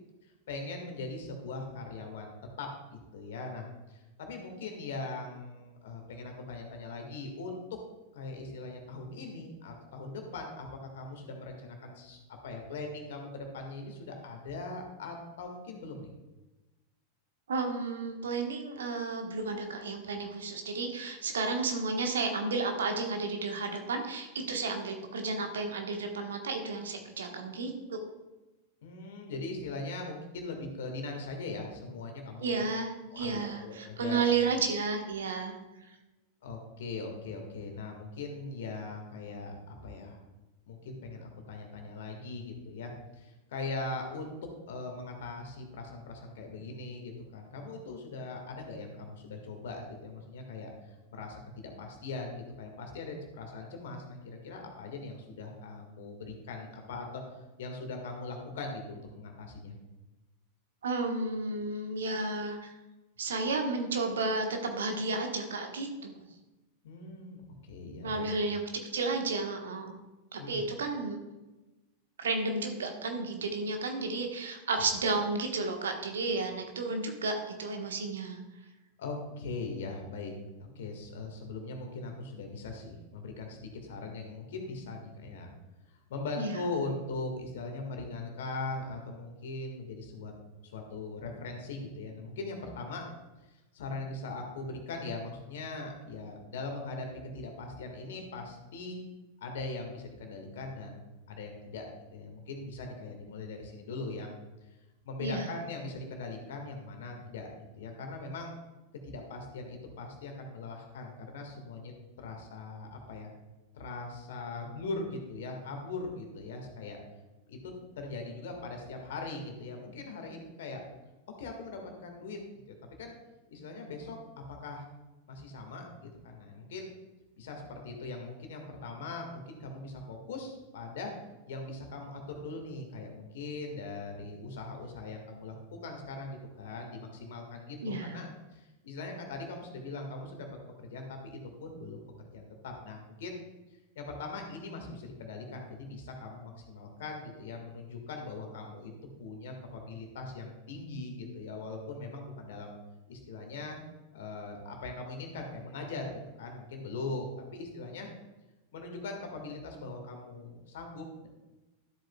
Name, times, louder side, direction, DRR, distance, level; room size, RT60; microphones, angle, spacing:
voice 1, 0.2-7.8 8.1-10.7 10.9-16.1 28.8-32.6 33.1-34.2 36.4-40.2 40.7-44.3 44.7-57.2 57.6-59.7 66.8-68.3 70.4-70.7 79.0-80.3 80.6-85.5 86.1-90.3 90.6-93.0 93.5-97.1 97.3-99.0 99.4-104.4 105.0-108.6 109.0-111.9 112.2-113.3 113.7-117.0 117.5-120.8 121.4-122.4 122.7-123.2 123.5-124.2 124.5-124.8 125.3-126.9 127.4-131.1 131.4-135.5 135.8-140.5 140.8-142.0 142.3-143.4 143.9-148.9 149.2-152.8 153.1-153.8 154.1-158.1 158.7-161.3, left 3 dB, 60° left, 3 dB, 1.7 m, -40 dB
voice 2, 17.5-28.0 32.4-35.5 60.8-62.7 63.2-66.1 68.0-68.6 68.9-69.9 70.3-71.2 72.2-78.4 86.4-86.6 105.2-105.5 137.8-138.2, right 3 dB, 65° right, 4 dB, 1.3 m, -32 dB
13.0 x 7.8 x 2.3 m, 1.1 s
figure-of-eight pair, 90°, 0 cm